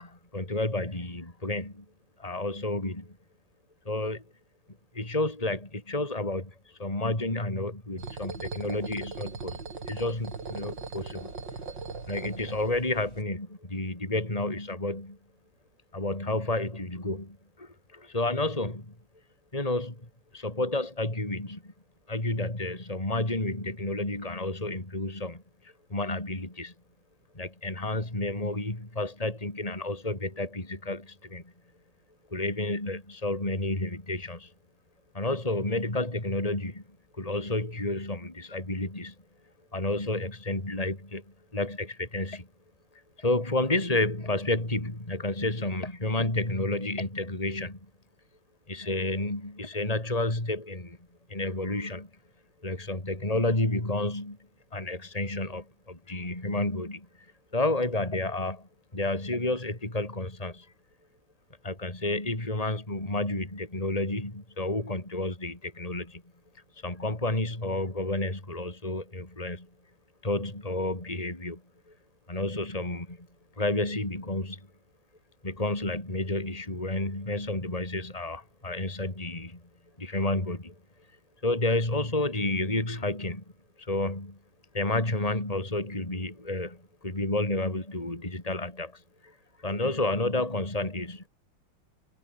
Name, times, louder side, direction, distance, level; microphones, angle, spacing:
voice 1, 0.0-1.8 2.2-3.2 3.8-4.2 4.9-11.3 12.1-15.2 15.9-18.9 19.5-20.0 20.3-21.7 22.1-26.7 27.3-31.4 32.3-34.5 35.1-36.8 37.2-39.1 39.7-41.2 41.5-42.5 43.2-47.8 48.7-51.0 51.3-52.1 52.6-54.4 54.7-57.1 57.5-60.7 61.6-66.2 66.8-69.7 70.2-71.6 72.3-73.3 73.6-74.6 75.4-79.6 80.0-80.7 81.4-83.4 83.8-84.4 84.7-89.3 89.6-91.3, left 2 dB, 15° left, 4.5 m, -30 dB
sound 1, 8.0-13.2, right 4 dB, 60° right, 4.0 m, -39 dB
omnidirectional pair, 2.2 m